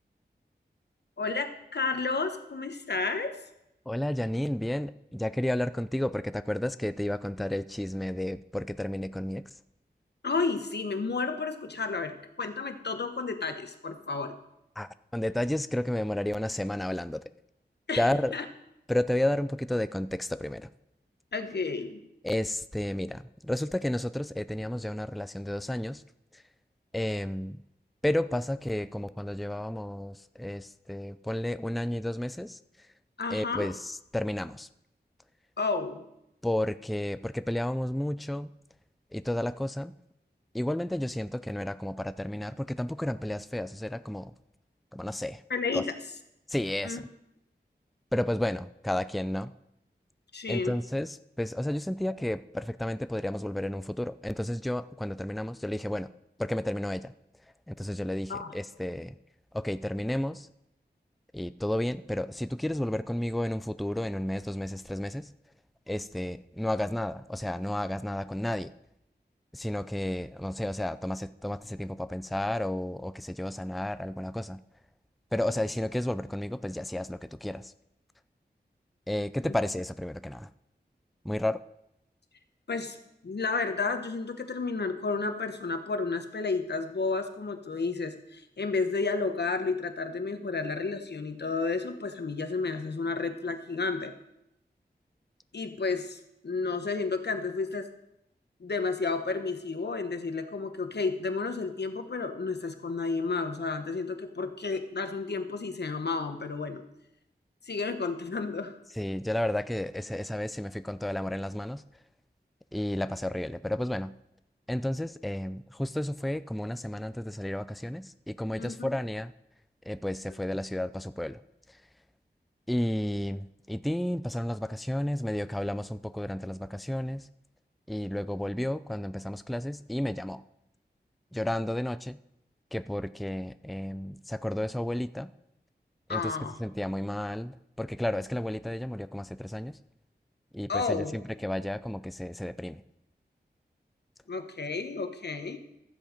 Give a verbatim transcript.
Hola Carlos, ¿cómo estás? Hola Janine, bien. Ya quería hablar contigo porque te acuerdas que te iba a contar el chisme de por qué terminé con mi ex. Ay, sí, me muero por escucharlo. A ver, cuéntame todo con detalles, por favor. Ah, con detalles creo que me demoraría una semana hablándote. Dar, pero te voy a dar un poquito de contexto primero. Ok. Este, mira, resulta que nosotros eh, teníamos ya una relación de dos años, em, pero pasa que como cuando llevábamos, este, ponle un año y dos meses, eh, Ajá. pues terminamos. Oh. porque, porque peleábamos mucho y toda la cosa. Igualmente yo siento que no era como para terminar, porque tampoco eran peleas feas, o sea, era como, como no sé, cosas. Peleitas. Sí, eso. Mm, Pero pues bueno, cada quien, ¿no? sí. Entonces, pues, o sea, yo sentía que perfectamente podríamos volver en un futuro. Entonces yo, cuando terminamos, yo le dije, bueno, ¿por qué me terminó ella? Entonces yo le dije, Ah, este, ok, terminemos y todo bien, pero si tú quieres volver conmigo en un futuro, en un mes, dos meses, tres meses, este, no hagas nada, o sea, no hagas nada con nadie, sino que, no sé, o sea, tómase, tómate ese tiempo para pensar o, o qué sé yo, sanar alguna cosa. Pero, o sea, si no quieres volver conmigo, pues ya sí haz lo que tú quieras. Eh, ¿qué te parece eso primero que nada? ¿Muy raro? pues la verdad, yo siento que terminar con una persona por unas peleitas bobas, como tú dices, en vez de dialogarlo y tratar de mejorar la relación y todo eso, pues a mí ya se me hace una red flag gigante. Y pues, no sé, siento que antes fuiste demasiado permisivo en decirle como que, ok, démonos el tiempo, pero no estás con nadie más. O sea, antes siento que por qué darse un tiempo si se amaban, pero bueno, sígueme contando. Sí, yo la verdad que ese- esa vez sí me fui con todo el amor en las manos y la pasé horrible, pero pues bueno. Entonces, eh, justo eso fue como una semana antes de salir a vacaciones y como ella es Ujú. foránea, eh, pues se fue de la ciudad para su pueblo. Y, y tin, pasaron las vacaciones, medio que hablamos un poco durante las vacaciones y luego volvió cuando empezamos clases y me llamó, llorando de noche, que porque em, se acordó de su abuelita, entonces que se Ah. sentía muy mal, porque claro, es que la abuelita de ella murió como hace tres años y pues ella siempre Oh, que vaya como que se, se deprime. ok, ok.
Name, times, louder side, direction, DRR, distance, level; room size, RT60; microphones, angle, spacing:
voice 1, 1.2-3.4 10.2-14.3 17.9-18.0 18.3-18.4 21.3-22.0 33.2-33.7 35.6-36.0 45.5-45.8 46.8-47.0 50.3-50.8 58.3-58.5 79.4-79.5 82.7-83.0 83.2-94.1 95.5-97.9 98.6-106.8 107.6-108.8 118.6-118.9 136.1-136.6 140.7-141.2 144.3-145.6, left 4 dB, 70° left, 8 dB, 1.1 m, -31 dB
voice 2, 3.9-9.4 14.8-17.3 18.0-18.3 18.9-20.7 22.2-26.0 26.3-26.4 26.9-27.6 28.0-32.6 33.3-34.7 36.4-38.5 39.1-39.9 40.5-44.3 44.9-45.4 45.7-45.8 46.5-47.1 48.1-49.5 50.5-56.1 56.4-57.1 57.7-59.1 59.5-60.5 61.3-65.3 65.9-68.7 69.5-74.6 75.3-77.7 79.1-80.5 81.2-81.6 109.0-111.8 112.7-114.1 114.7-119.3 119.9-121.4 121.7-121.8 122.7-127.3 127.9-130.4 131.3-132.2 132.7-135.3 136.1-139.8 140.5-142.8, left 1 dB, ahead, 14 dB, 0.4 m, -32 dB
13.0 x 7.6 x 5.2 m, 0.83 s
wide cardioid pair, 55°, 18 cm